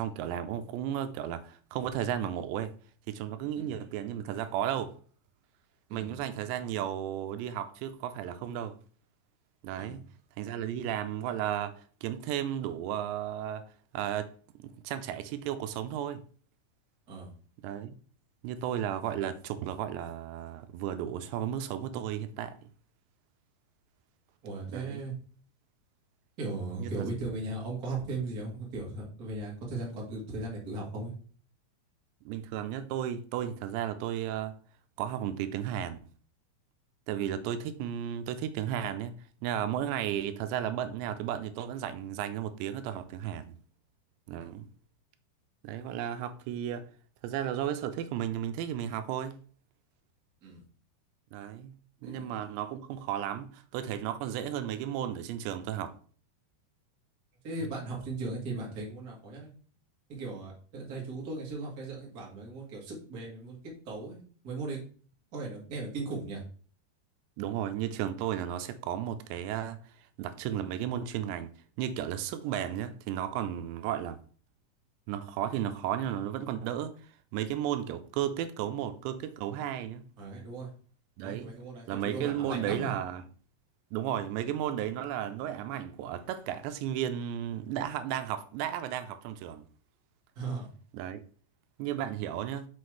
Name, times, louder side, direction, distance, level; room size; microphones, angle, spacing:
voice 1, 0.0-2.7 3.1-4.9 5.9-8.8 9.6-10.0 10.4-13.7 13.9-14.3 14.6-16.2 17.6-17.9 18.4-22.6 24.7-25.1 26.8-27.1 32.3-34.6 35.0-36.0 37.1-39.1 39.4-43.6 44.3-44.7 45.6-46.9 47.2-49.4 51.3-51.7 52.0-56.0 67.4-69.8 70.2-71.5 71.8-74.2 75.1-76.9 77.3-80.0 81.2-81.5 81.9-83.2 83.9-89.7 90.9-91.2 91.8-92.7, right 10 dB, 85° right, 2.8 m, -34 dB
voice 2, 24.4-25.1 26.4-31.1 44.4-44.6 50.4-50.6 52.0-52.4 57.4-59.5 60.1-63.6 63.8-64.8 65.3-66.4 80.2-80.7 81.2-82.9 90.3-90.7, right 3 dB, 45° right, 1.2 m, -37 dB
6.1 x 5.5 x 3.2 m
omnidirectional pair, 4.9 m